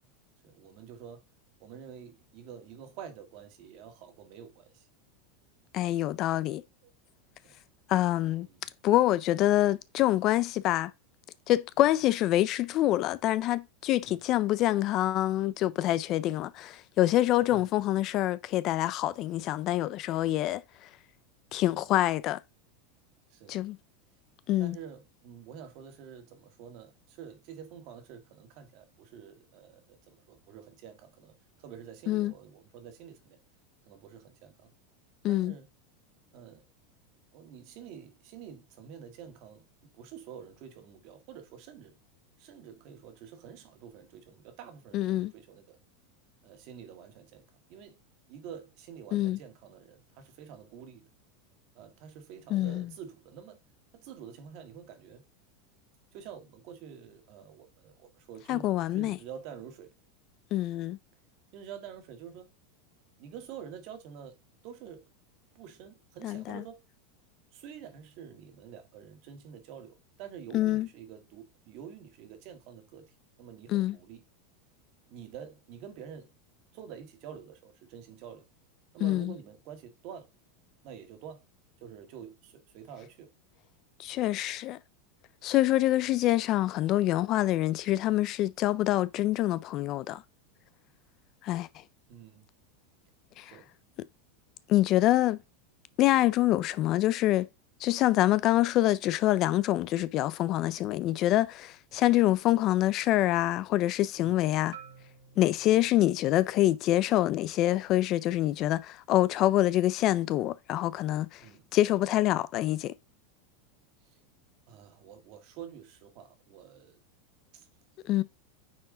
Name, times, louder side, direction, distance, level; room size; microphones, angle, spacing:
voice 1, 0.4-1.2 1.6-4.9 6.8-6.9 7.4-7.6 8.4-8.6 11.8-11.9 14.0-14.3 17.4-17.7 19.3-19.4 21.8-21.9 23.3-23.6 24.6-33.4 33.9-34.7 35.3-35.7 36.3-36.6 37.3-39.6 39.9-41.9 42.4-45.8 46.4-47.4 47.7-48.0 48.3-51.1 51.7-53.6 53.9-55.2 56.1-59.9 61.5-62.5 63.2-64.3 64.6-65.1 65.5-66.8 67.5-74.2 75.1-76.3 76.7-78.4 78.9-80.3 80.8-81.4 81.8-83.3 92.1-92.5 93.4-93.7 101.9-102.0 104.2-104.5 105.7-105.8 111.4-111.7 114.0-114.2 114.7-117.0 117.5-117.7, right 8 dB, 40° right, 1.7 m, -48 dB
voice 2, 5.7-6.6 7.9-8.5 8.8-10.9 11.5-20.9 21.5-22.4 23.5-23.8 24.5-24.8 32.1-32.3 35.2-35.5 44.9-45.3 49.1-49.4 52.5-52.9 58.5-59.2 60.5-61.0 66.2-66.6 70.5-70.9 73.7-74.0 79.0-79.3 84.0-84.8 85.4-90.2 91.4-91.7 93.4-93.5 94.7-95.4 96.0-97.5 97.8-104.8 105.4-111.5 111.7-112.9 118.0-118.2, left 14 dB, 30° left, 0.3 m, -26 dB
Marimba xylophone, 104.7-108.9, right 8 dB, 85° right, 1.5 m, -55 dB
9.3 x 4.6 x 3.7 m
supercardioid pair, 180°, 0 cm